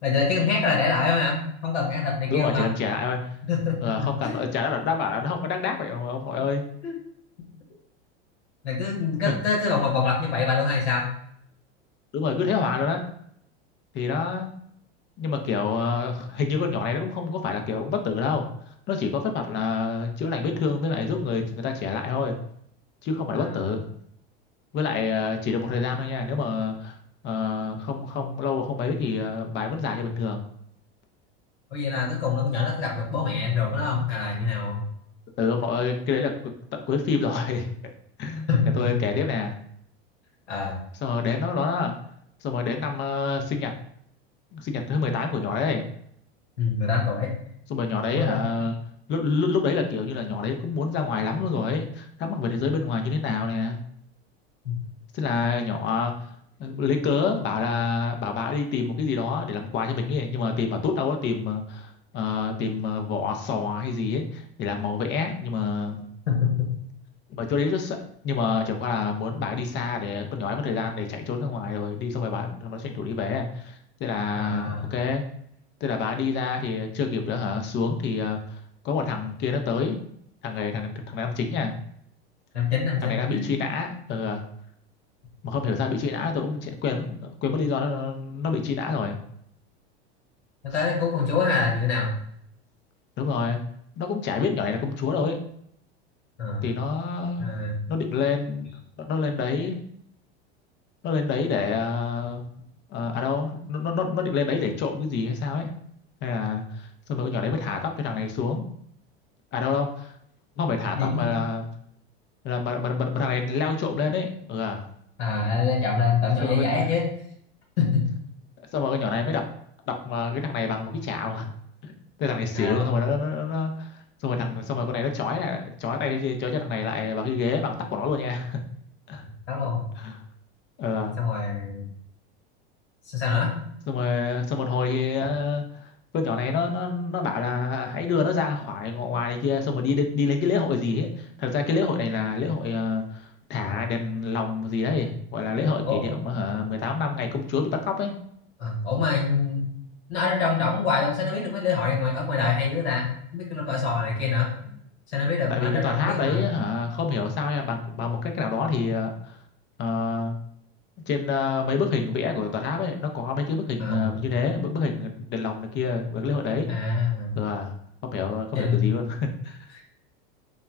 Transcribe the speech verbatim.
Bây giờ chứ hát là để lại không ạ? Không cần nghe thịt này Đúng kia rồi, chỉ cần hả? trả thôi. Ờ, không cần trả là đáp bảo là nó không có đắc đác vậy ông, ông nội ơi. Là cứ cứ cứ, cứ vòng vòng lặp như vậy và luôn hay sao? Đúng rồi, cứ thế hoài luôn đó. Thì đó, nhưng mà kiểu ờ, hình như con nhỏ này nó cũng không có phải là kiểu bất tử đâu. Nó chỉ có phép thuật là chữa lành vết thương với lại giúp người người ta trẻ lại thôi, chứ không phải bất À, tử. Với lại ờ, chỉ được một thời gian thôi nha, nếu mà ờ, không không lâu không mấy thì ờ, bài vẫn dài như bình thường. Có vậy là cuối cùng nó con nhỏ nó gặp được bố mẹ em rồi đúng không? Hay là như nào? Ừ ông nội ơi, cái đấy là cu- tận cuối phim rồi. Để tôi kể tiếp nè. À, Xong rồi đến nó đó, xong rồi đến năm ờ, sinh nhật sinh nhật thứ mười tám của nhỏ đấy. ừ, mười tám tuổi. Xong rồi nhỏ đấy Tuổi đó. hả, lúc, lúc lúc đấy là kiểu như là nhỏ đấy cũng muốn ra ngoài lắm luôn rồi ấy, thắc mắc về thế giới bên ngoài như thế nào nè. Ừ. Thế là nhỏ lấy cớ bảo là bảo bà đi tìm một cái gì đó để làm quà cho mình ấy, nhưng mà tìm mà tốt đâu có tìm ờ, tìm ờ, vỏ sò hay gì ấy để làm màu vẽ, nhưng mà ở chỗ đấy rất sợ, nhưng mà chẳng qua là muốn bà ấy đi xa để con nhỏ ấy có thời gian để chạy trốn ra ngoài rồi đi, xong rồi bà nó tranh thủ đi về. Thế là ok, À, thế là bà ấy đi ra thì chưa kịp nữa hả xuống thì ờ, có một thằng kia nó tới. Thằng này thằng thằng nam chính nha. năm chín năm Thằng này chín. đang bị truy nã. Ừ, mà không hiểu sao bị truy nã, tôi cũng sẽ quên quên mất lý do nó nó bị truy nã rồi. Nó tới cứu con chúa hay là như thế nào? Đúng rồi, nó cũng chả biết nhỏ này là công chúa đâu ấy. À, Thì nó à, nó định lên, nó, nó lên đấy, nó lên đấy để ờ, ờ, à đâu nó, nó nó nó định lên đấy để trộm cái gì hay sao ấy, hay là xong rồi con nhỏ đấy mới thả tóc cái thằng này xuống. À đâu đâu, không phải thả tóc mà đi. là là mà, mà, mà, mà thằng này leo trộm lên đấy. Ừ à. À, lên chậm lên tận cho Xong dễ rồi dễ con, chứ. xong rồi con nhỏ này mới đập đập ờ, cái thằng này bằng một cái chảo. Cái thằng này xỉu rồi, xong rồi À, nó, nó, nó, nó xong rồi thằng xong rồi con này nó chói lại, chói tay chói cho thằng này lại vào cái ghế bằng tóc của nó luôn nha. đó luôn. Ờ. Xong rồi sao, sao nữa? Xong rồi xong một hồi thì ờ, con nhỏ này nó nó nó bảo là hãy đưa nó ra khỏi ngõ ngoài này kia, xong rồi đi đi lên cái lễ hội gì ấy. Thật ra cái lễ hội này là lễ hội ờ, thả đèn lồng gì đấy, gọi là lễ hội kỷ Ủa, niệm uh, mười tám năm ngày công chúa bị bắt cóc ấy. à, ủa mà nó ở trong trỏng hoài luôn sao nó biết được mấy lễ hội này ngoài ở ngoài đời hay nữa ta, không biết nó cỡ sò này kia nữa, sao nó biết được Tại nó vì cái trong tòa trỏng biết tháp đấy mà. hả, không hiểu sao nha, bằng bằng một cách nào đó thì ờ, trên ờ, mấy bức hình vẽ của tòa tháp ấy nó có mấy cái bức hình ờ, À, như thế, bức, bức hình đèn lồng này kia với cái lễ hội đấy. à, Ừ, à, không hiểu không hiểu cái gì nhìn luôn.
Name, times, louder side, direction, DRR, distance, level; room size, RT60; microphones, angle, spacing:
voice 1, 0.0-2.7 3.5-4.4 6.8-7.0 8.6-11.1 23.3-23.7 31.7-34.8 38.5-38.9 40.5-40.8 46.6-47.3 48.1-48.5 54.6-54.8 66.3-66.7 74.3-74.9 82.5-83.5 90.7-92.1 96.4-96.6 97.4-97.8 110.9-111.3 115.2-117.0 117.8-118.1 122.5-122.9 129.5-129.8 131.2-131.9 133.1-133.5 145.9-146.0 148.6-149.7 150.1-154.5 155.1-156.5 163.8-164.2 166.6-167.4 168.5-169.0 169.7-169.8, left 5 dB, 90° left, -2 dB, 0.9 m, -25 dB
voice 2, 2.3-3.2 3.8-6.6 9.3-9.4 12.1-13.0 13.9-14.5 15.2-18.4 18.9-22.4 23.0-23.9 24.7-27.0 27.2-30.4 35.4-36.3 36.7-37.7 38.2-38.5 38.7-39.6 41.0-42.0 42.4-43.7 44.5-45.8 47.7-48.7 49.1-53.8 55.1-56.3 56.6-66.1 67.3-75.2 75.8-78.6 78.8-80.0 80.4-81.7 83.0-84.4 85.4-89.2 93.2-93.6 94.0-95.4 96.6-97.5 97.9-98.7 99.0-99.8 101.0-102.4 102.9-105.7 106.2-108.6 109.5-110.1 110.6-111.6 112.4-114.9 116.4-116.9 118.7-119.4 119.9-121.5 121.9-123.9 124.2-128.6 129.1-129.2 130.0-130.2 130.8-131.2 133.9-148.2 155.5-159.4 159.8-160.3 161.0-166.7 167.3-167.7 168.1-169.8, left 5 dB, 35° left, 5 dB, 0.5 m, -27 dB
2.9 x 2.3 x 2.3 m, 0.68 s
hypercardioid pair, 95°, 32 cm